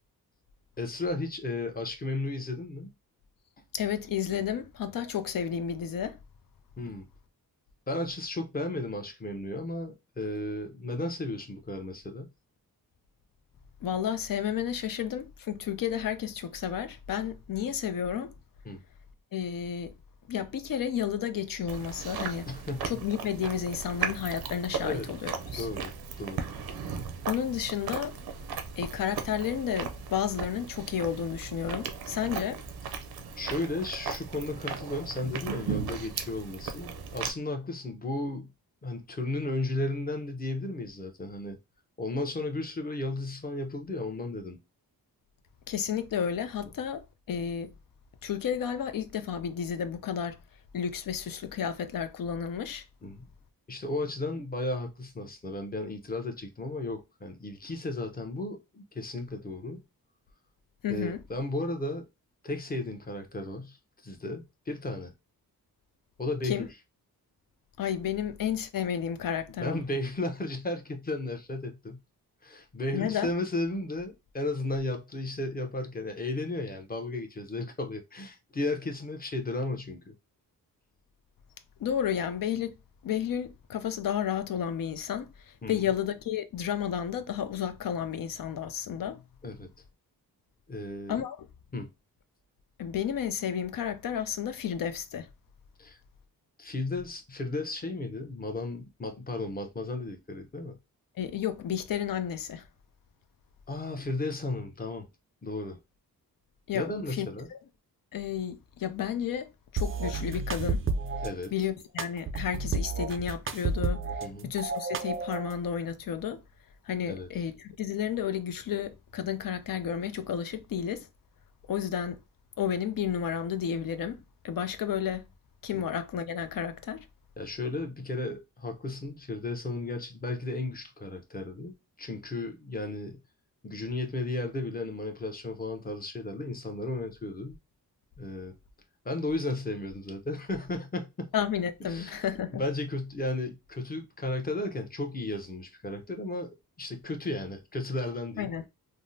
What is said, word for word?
Esra hiç e, Aşk-ı Memnu'yu izledin mi? Evet izledim. Hatta çok sevdiğim bir dizi. Hmm. Ben açıkçası çok beğenmedim Aşk-ı Memnu'yu ama e, neden seviyorsun bu kadar mesela? Vallahi sevmemene şaşırdım. Çünkü Türkiye'de herkes çok sever. Ben niye seviyorum? Hmm. Ee, Ya bir kere Yalı'da geçiyor olması. Hani çok bilmediğimiz insanların hayatlarına şahit Evet, oluyoruz. doğru, doğru. Onun dışında e, karakterlerin de bazılarının çok iyi olduğunu düşünüyorum. Sence? Şöyle, şu konuda katılıyorum. Sen dedin ya yolda geçiyor olması. Aslında haklısın. Bu hani türünün öncülerinden de diyebilir miyiz zaten? Hani ondan sonra bir sürü böyle yıldız falan yapıldı ya ondan dedim. Kesinlikle öyle. Hatta e, Türkiye'de galiba ilk defa bir dizide bu kadar lüks ve süslü kıyafetler kullanılmış. Hı. İşte o açıdan bayağı haklısın aslında. Ben ben itiraz edecektim ama yok. Yani ilkiyse zaten bu kesinlikle doğru. Hı Ee, hı. Ben bu arada tek sevdiğim karakter var dizide. Bir tane. O da Begüm. Kim? Ay benim en sevmediğim karakter o. Ben Begüm'le harici herkesten nefret ettim. Begüm'ü Neden? sevme sebebim de en azından yaptığı işte yaparken yani eğleniyor yani. Dalga geçiyor, zevk alıyor. Diğer kesim hep şey drama çünkü. Doğru yani Behlül, Behlül kafası daha rahat olan bir insan Hı ve hı. Yalı'daki dramadan da daha uzak kalan bir insandı aslında. Evet. Ee, Ama hı. benim en sevdiğim karakter aslında Firdevs'ti. Firdevs, Firdevs şey miydi? Madame, ma- pardon, Matmazel dedikleri değil mi? E, yok, Bihter'in annesi. Aa, Firdevs Hanım, tamam. Doğru. Ya Neden Fir- mesela? e, Ya bence çok güçlü bir kadın. Evet. Biliyorsun yani herkese istediğini yaptırıyordu. Hı hı. Bütün sosyeteyi parmağında oynatıyordu. Hani Evet. e, Türk dizilerinde öyle güçlü kadın karakter görmeye çok alışık değiliz. O yüzden o benim bir numaramdı diyebilirim. E başka böyle kim var aklına gelen karakter? Ya şöyle bir kere haklısın. Firdevs Hanım gerçi belki de en güçlü karakterdi. Çünkü yani gücünün yetmediği yerde bile hani manipülasyon falan tarzı şeylerle insanları yönetiyordu. Ee, Ben de o yüzden sevmiyordum zaten. Tahmin ettim. Bence kötü yani kötü karakter derken çok iyi yazılmış bir karakter ama işte kötü yani. Kötülerden değil. Aynen.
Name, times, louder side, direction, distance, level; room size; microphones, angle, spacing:
voice 1, 0.8-2.9 6.8-7.1 7.9-12.3 18.7-18.8 22.5-22.8 24.8-25.1 25.5-26.4 33.4-38.5 38.8-41.6 42.0-44.6 53.0-53.3 53.7-59.8 60.9-62.0 62.4-65.1 66.2-66.7 69.6-72.0 72.4-80.1 85.6-85.8 89.4-89.7 90.7-91.2 91.7-91.9 95.8-96.0 96.6-100.8 103.7-105.1 105.4-105.8 106.7-107.5 111.2-111.5 114.2-114.5 117.1-117.3 125.7-125.8 127.4-133.2 133.6-137.6 138.2-138.5 139.0-141.3 141.9-142.2 142.6-146.5 146.8-148.5, left 2 dB, 25° left, 0.7 m, -34 dB
voice 2, 3.7-6.2 13.8-18.3 19.3-19.9 20.3-22.5 22.8-25.7 27.3-28.2 28.8-32.6 45.7-47.7 48.2-50.4 50.7-52.8 60.8-61.2 66.4-66.7 67.8-69.8 72.9-73.3 81.8-82.8 83.0-89.2 91.1-91.4 92.8-95.3 101.2-102.7 106.7-107.6 108.1-110.8 111.5-116.4 116.8-121.1 121.7-122.2 122.6-125.3 125.6-127.1 141.3-142.6 148.4-148.6, left 9 dB, 60° left, 0.5 m, -32 dB
Chewing mastication, 21.7-37.3, right 6 dB, 85° right, 0.6 m, -37 dB
sound 1, 109.8-111.3 112.0-114.3 114.6-115.6, right 4 dB, 35° right, 0.4 m, -31 dB
3.5 x 2.0 x 2.6 m
cardioid pair, 90°, 37 cm